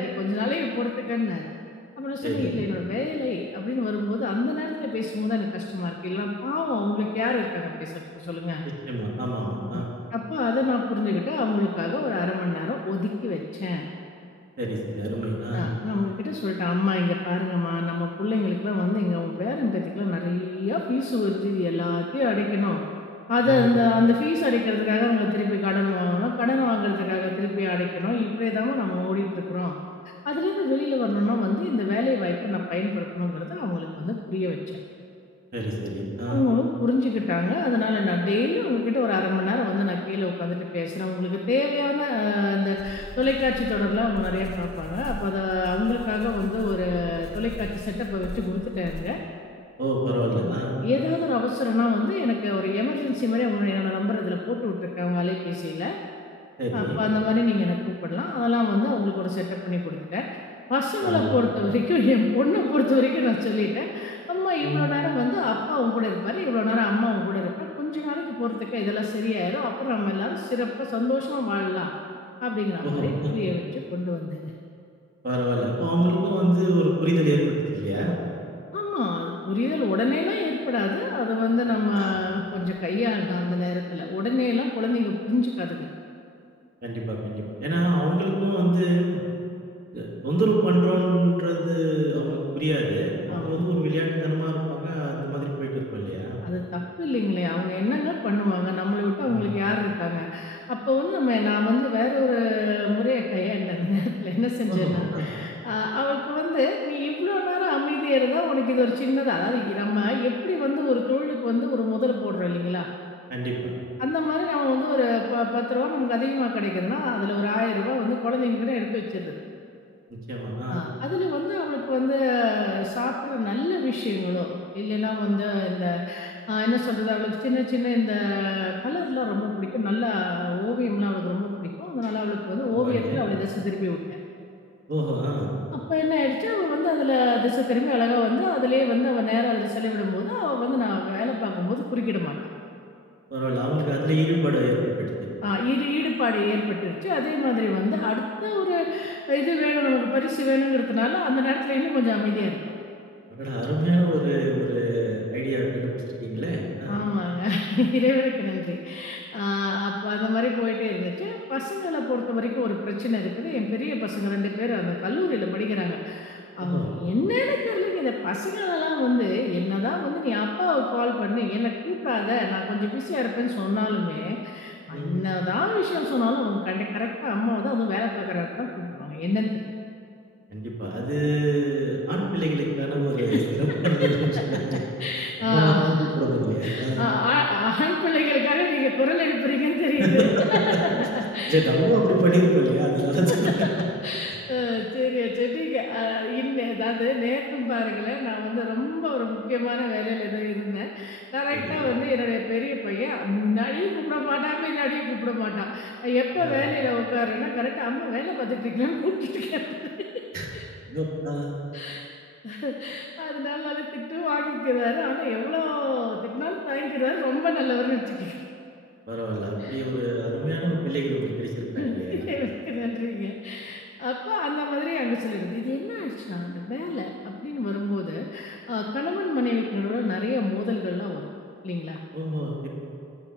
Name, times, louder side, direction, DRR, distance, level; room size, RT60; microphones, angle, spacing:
voice 1, 0.0-1.5 2.0-8.7 9.7-9.8 10.1-13.9 15.5-22.8 23.3-29.8 30.1-34.8 36.3-49.2 50.4-56.0 56.7-60.3 60.7-71.9 72.4-74.5 78.7-85.9 93.3-93.6 96.4-112.9 114.0-119.4 120.7-134.2 135.7-142.4 145.4-152.6 156.3-156.5 156.9-179.5 183.3-183.4 184.0-184.1 184.5-186.1 186.6-191.6 193.3-193.7 194.0-209.6 210.0-210.1 210.5-210.6 211.7-212.0 212.4-218.3 219.6-219.8 221.8-231.3 231.6-232.0, left 3 dB, 35° left, 2 dB, 0.4 m, -26 dB
voice 2, 2.2-2.6 8.6-9.9 14.6-15.7 23.4-23.7 35.5-36.4 49.8-50.8 56.6-57.0 61.0-61.3 64.6-64.9 72.8-73.3 75.2-78.2 81.9-82.1 86.8-89.2 89.9-96.4 99.2-99.5 104.7-105.3 113.3-113.7 120.3-120.9 132.7-133.2 134.9-135.5 143.3-145.3 153.3-155.9 156.2-157.0 166.6-166.9 174.9-175.2 180.5-184.8 185.4-187.1 190.0-193.7 201.5-201.8 206.3-206.6 210.3-210.4 210.9-211.5 219.1-222.2 232.1-232.7, right 1 dB, 45° right, -2 dB, 1.6 m, -25 dB
sound 1, 42.8-49.1, equal, ahead, 1.3 m, -39 dB
6.9 x 6.9 x 7.0 m, 2.6 s
head